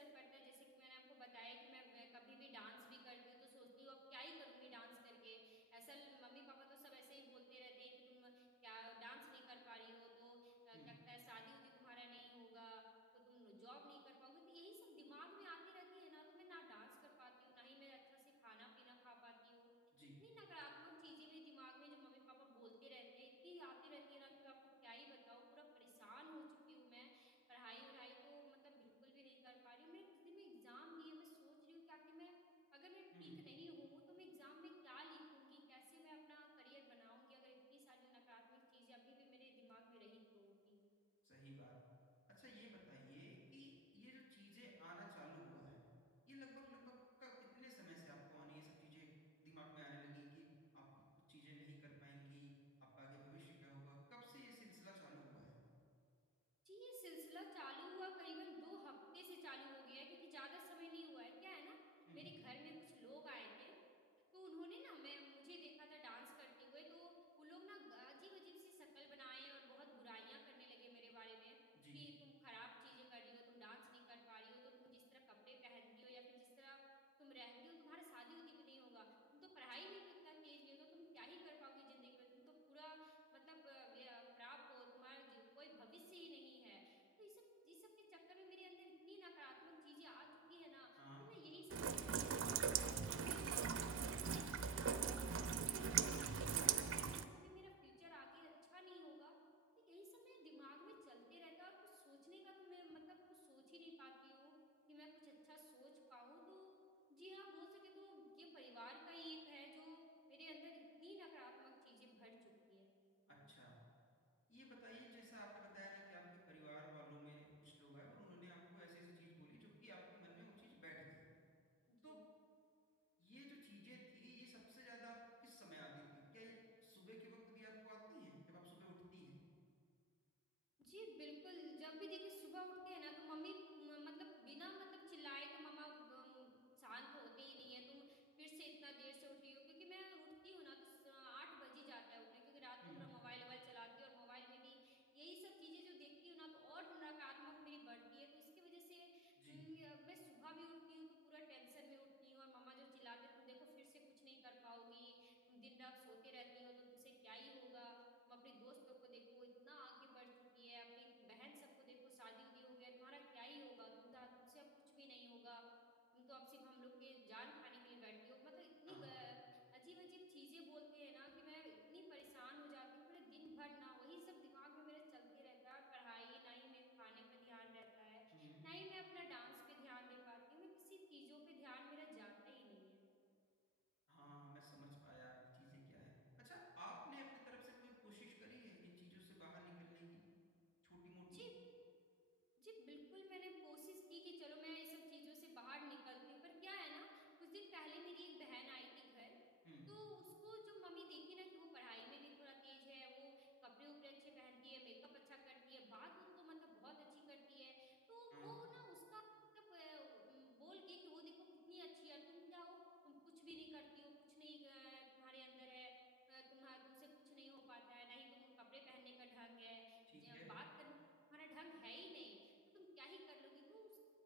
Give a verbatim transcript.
करता है। जैसे कि मैंने आपको बताया कि मैं कभी भी डांस भी करती हूँ तो सोचती हूँ अब क्या ही करूँगी डांस करके। ऐसा मम्मी पापा तो सब ऐसे ही बोलते रहते हैं कि तुम क्या डांस नहीं कर पा रही हो, तो क्या कहता है शादी उदी तुम्हारा नहीं होगा तो तुम जॉब नहीं कर पाओगे। तो यही सब दिमाग में आती रहती है ना, तो मैं ना डांस कर पाती हूँ, ना ही मैं अच्छा से खाना पीना खा पाती हूँ। इतनी नकारात्मक चीज़ें मेरे दिमाग में जो मम्मी पापा बोलते रहते हैं इतनी आती रहती है ना कि आपको क्या ही बताऊँ। पूरा परेशान हो चुकी हूँ मैं। पढ़ाई वढ़ाई तो मतलब बिल्कुल भी नहीं कर पा रही हूँ। मेरे कुछ दिन में एग्ज़ाम भी है, मैं सोच रही हूँ कि आखिर मैं अगर मैं ठीक नहीं हूँ तो मैं एग्ज़ाम में क्या लिखूँगी, कैसे मैं अपना करियर बनाऊँगी अगर इतनी सारी नकारात्मक चीज़ें अभी भी मेरे दिमाग में रही तो। सही बात। अच्छा ये बताइए कि ये जो चीज़ें आना चालू हुआ है, ये लगभग-लगभग कब कितने समय से आपको आनी ये सब चीज़ें दिमाग में आने लगी कि आप कुछ चीज़ें नहीं कर पाएँगी, आपका आगे भविष्य क्या होगा? कब से ये सिलसिला चालू हुआ है? जी, ये सिलसिला चालू हुआ करीबन दो हफ्ते से चालू हो गया है, क्योंकि ज़्यादा समय नहीं हुआ है। क्या है ना, हुँ, मेरे घर में कुछ लोग आए थे, तो उन्होंने ना मैं मुझे देखा था डांस करते हुए, तो वो लोग ना अजीब-अजीब सी शक्ल बनाए और बहुत बुराइयाँ करने लगे मेरे बारे में जी। कि तुम खराब चीज़ें कर रही हो, तुम डांस नहीं कर पा रही हो, तो तुम जिस तरह कपड़े पहनती हो या फिर जिस तरह तुम रहती हो तुम्हारा शादी-वादी भी नहीं होगा। तुम तो पढ़ाई में भी इतना तेज़ नहीं हो तो तुम क्या ही कर पाओगी ज़िंदगी में, तुम तो पूरा मतलब अ, खराब हो, तुम्हारा जी कोई भविष्य ही नहीं है। तो ये सब इस सब के चक्कर में मेरे अंदर इतनी नकारात्मक चीज़ें आ चुकी है ना, हाँ। तो मैं यही सब मेरा फ्यूचर आगे अच्छा नहीं होगा, तो यही सब मेरे दिमाग में चलते रहता है और कुछ सोचने का तो मैं मतलब कुछ सोच ही नहीं पाती हूँ कि मैं कुछ अच्छा सोच पाऊँ। तो जी हाँ, हो सके तो ये परिवार का ही एक है जो मेरे अंदर इतनी नकारात्मक चीज़ें भर चुकी है। अच्छा, ये बताइए जैसा आपने बताया ना कि आपके परिवार वालों में कुछ लोग आए और उन्होंने आपको ऐसी-ऐसी चीज़ बोली जो कि आपके मन में वो चीज़ बैठ गई। जी। तो ये जो चीज़ें थी ये सबसे ज़्यादा आपको किस समय आती थी? क्या ये सुबह के वक़्त भी आपको आती हैं जब आप सुबह उठती हैं? जी, बिल्कुल, जब भी देखिए सुबह उठते हैं ना तो मम्मी म मतलब बिना मतलब चिल्लाए तो मम्मा अम, शांत होते ही नहीं है, तुम फिर से इतना देर से उठ रही हो, क्योंकि मैं उठती हूँ ना तो स आठ बज ही जाता है उठने, क्योंकि रात को हुँ, पूरा मोबाइल-वोबाइल चलाती हूँ और मोबाइल में भी यही सब चीज़ें जो देखती हूँ ना तो और नकारात्मक मेरी बढ़ती है। तो इसकी वज़ह से जी। उम, य मैं सुबह भी उठती हूँ तो पूरा टेंशन में उठती हूँ और मम्मा जो चिल्लाते तुम देखो फिर से कुछ नहीं कर पाओगी, तुम दिन-रात सोते रहती हो तो तुमसे क्या ही होगा। तुम अपने दोस्त लोग को देखो वो इतना आगे बढ़ चुकी है, अपनी बहन सबको देखो शादी-वादी हो गया, तुम्हारा क्या ही होगा, तुम दा तुमसे अब कुछ भी नहीं होगा, तुम तो अब सिर्फ़ हम लोग के जान खाने के लिए बैठी हो। मतलब इतनी हाँ, ग अजीब-अजीब चीज़ें बोलते हैं ना कि मैं इतनी परेशान हो जाती हूँ, पूरे दिन भर ना वही सब दिमाग में मेरे चलते रहता है। पढ़ाई, ना ही मेरे खाने पे ध्यान रहता है, हुँ। ना ही मैं अपना डांस पे ध्यान दे पाती हूँ, मैं किसी चीज़ों पे ध्यान मेरा जाता ही नहीं है। हाँ, मैं समझ पाया आपकी चीज़ें क्या है। अच्छा, आपने अपनी तरफ से कोई कोशिश करी है इन चीज़ों से बाहर निकलने की, छोटी-मोटी? जी। जी, बिल्कुल मैंने कोशिश की कि चलो मैं ये सब चीज़ों से बाहर निकलती हूँ, पर क्या है ना, कुछ दिन पहले मेरी एक बहन आई थी घर, हुँ, तो उसको जो मम्मी देखी ना कि वो पढ़ाई में भी थोड़ा तेज़ है, वो कपड़े-वपड़े अच्छे पहनती है, मेकअप अच्छा करती है, बात-बूत तो मतलब बहुत अच्छी करती है, तो हाँ, वो ना उसका मतलब अ, उम, बोल के कि वो देखो कितनी अच्छी है, तुम क्या हो, तुम कुछ भी नहीं करती हो, कुछ नहीं अ, तुम्हारे अंदर है, अ, तुम्हा तुमसे कुछ नहीं हो पाता है, ना ही तुम कपड़े पहनने का ढंग है, ठीक ज है। बात करने का तुम्हारा ढंग है ही नहीं। तो तुम क्या ही कर लोगी? तो उस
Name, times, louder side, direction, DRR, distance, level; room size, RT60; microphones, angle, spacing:
voice 1, 0.0-12.8 13.1-19.7 20.0-24.6 24.8-32.3 32.7-40.8 46.5-46.8 56.6-61.8 62.1-63.8 64.3-71.6 71.9-76.8 77.2-92.5 92.7-99.3 99.9-104.6 104.9-106.7 107.1-110.0 110.3-112.9 121.9-122.2 130.8-158.0 158.3-160.3 160.5-165.6 166.1-169.4 169.7-183.0 191.3-191.5 192.6-199.3 199.9-209.2 209.5-212.8 213.0-215.9 216.3-220.9 221.3-224.0, equal, ahead, -1 dB, 2.1 m, -59 dB
voice 2, 41.2-41.8 42.3-45.8 46.3-49.1 49.4-50.5 50.7-50.9 51.3-52.5 52.8-55.6 62.1-62.3 71.7-72.0 91.0-91.2 113.3-113.8 114.5-121.2 122.0-122.2 123.2-129.4 142.8-143.0 149.4-149.6 168.9-169.1 178.3-178.6 184.1-186.1 186.4-190.2 190.8-191.4 199.6-199.9 208.3-208.5 220.1-220.5, equal, 60° left, -5 dB, 3.7 m, -59 dB
Rain, 91.7-97.3, right 7 dB, 60° right, 0.5 m, -40 dB
9.3 x 8.7 x 9.1 m, 2.3 s
head